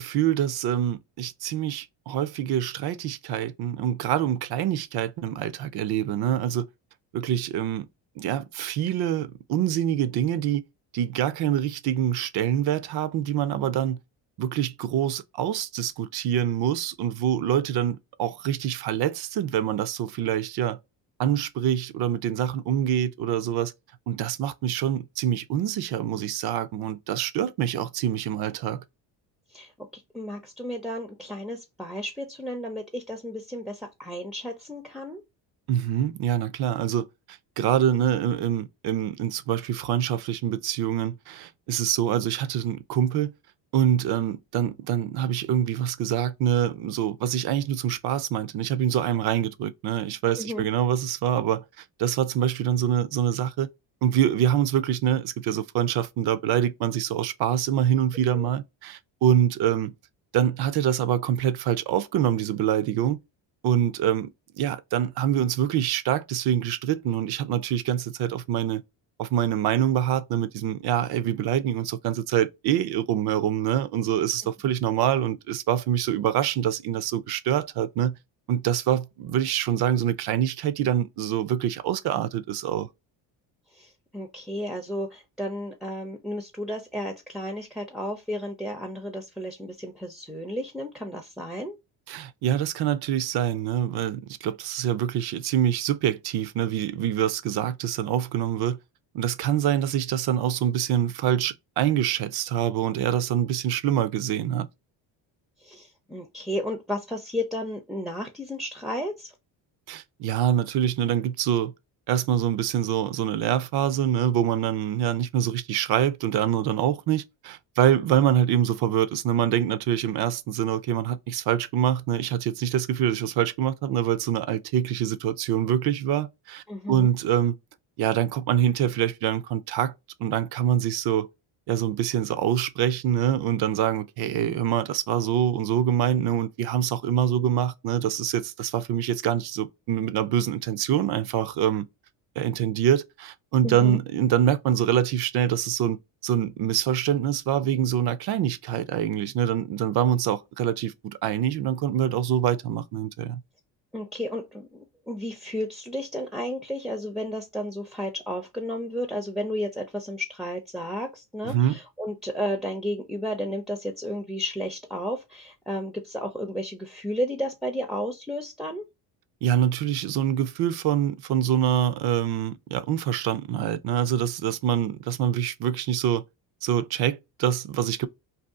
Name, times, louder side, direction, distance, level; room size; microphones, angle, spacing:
voice 1, 0.0-6.7 7.1-7.9 8.2-10.6 10.9-14.0 14.4-20.8 21.2-23.7 24.1-28.8 35.7-37.1 37.6-43.3 43.7-53.7 54.0-59.9 60.3-63.2 63.6-64.3 64.6-68.8 69.2-78.2 78.5-82.9 92.1-98.8 99.1-104.7 109.9-111.7 112.1-127.6 128.0-129.9 130.2-131.3 131.7-141.9 142.4-146.0 146.2-153.4 161.4-161.8 169.4-176.2 176.6-178.1, right 10 dB, 55° right, 0.6 m, -25 dB
voice 2, 29.5-35.2 50.4-50.7 58.3-58.5 83.7-91.8 105.6-109.3 126.7-127.1 143.6-144.0 153.9-168.8, equal, ahead, 0.5 m, -33 dB
2.7 x 2.4 x 3.5 m
cardioid pair, 90°, 48 cm